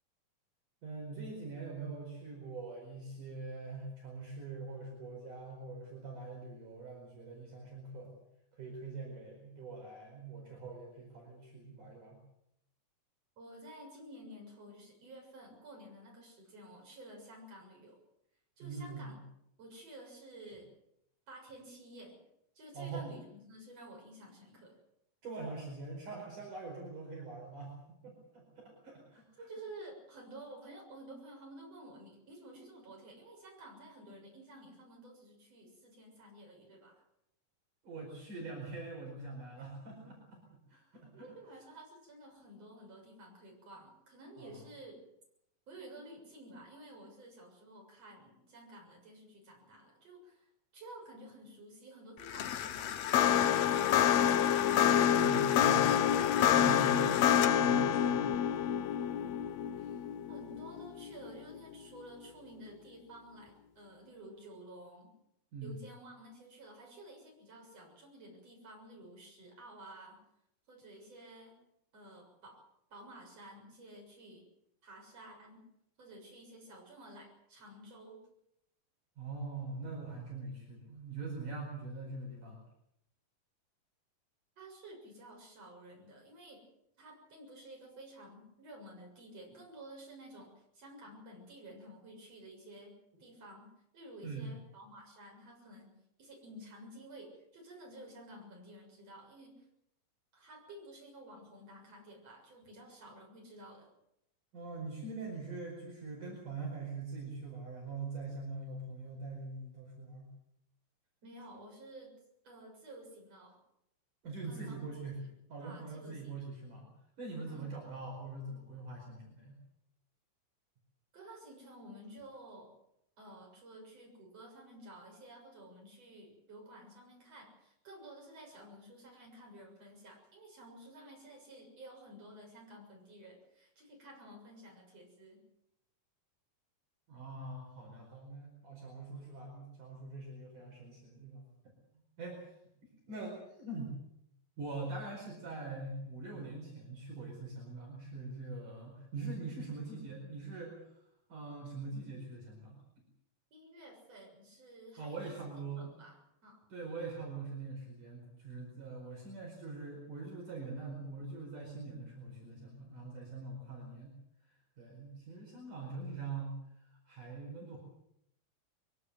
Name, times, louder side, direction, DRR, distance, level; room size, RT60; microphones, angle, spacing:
voice 1, 0.8-8.1 8.5-12.2 18.6-19.2 22.7-23.1 25.2-29.2 37.8-40.4 40.7-41.3 44.4-44.6 55.1-56.0 56.5-58.5 59.8-60.0 65.5-65.8 79.2-82.6 94.2-94.5 104.5-110.3 114.2-115.2 115.5-116.9 117.2-119.6 137.1-141.5 142.2-142.6 142.8-144.0 144.6-151.0 151.3-152.8 155.0-155.9 156.7-164.2 164.4-167.8, right 3 dB, 65° right, -1 dB, 6.4 m, -43 dB
voice 2, 13.4-18.0 18.6-19.2 19.6-20.7 21.3-22.2 22.5-24.8 29.4-37.0 41.1-45.0 45.7-54.6 60.3-65.1 65.6-70.2 70.7-71.6 71.9-72.6 72.9-74.4 74.8-75.6 76.0-78.2 84.6-86.6 87.0-93.7 93.9-95.9 96.2-99.7 100.3-103.9 111.2-112.1 112.4-113.6 114.4-114.9 115.2-115.3 115.6-116.4 117.5-117.7 121.1-122.7 123.2-135.4 153.5-155.3 155.7-156.6, right 1 dB, 45° right, 0 dB, 8.1 m, -52 dB
homemade chimes, 52.2-61.6, left 9 dB, 65° left, 1.8 m, -28 dB
23.0 x 17.5 x 8.0 m, 0.76 s
omnidirectional pair, 3.9 m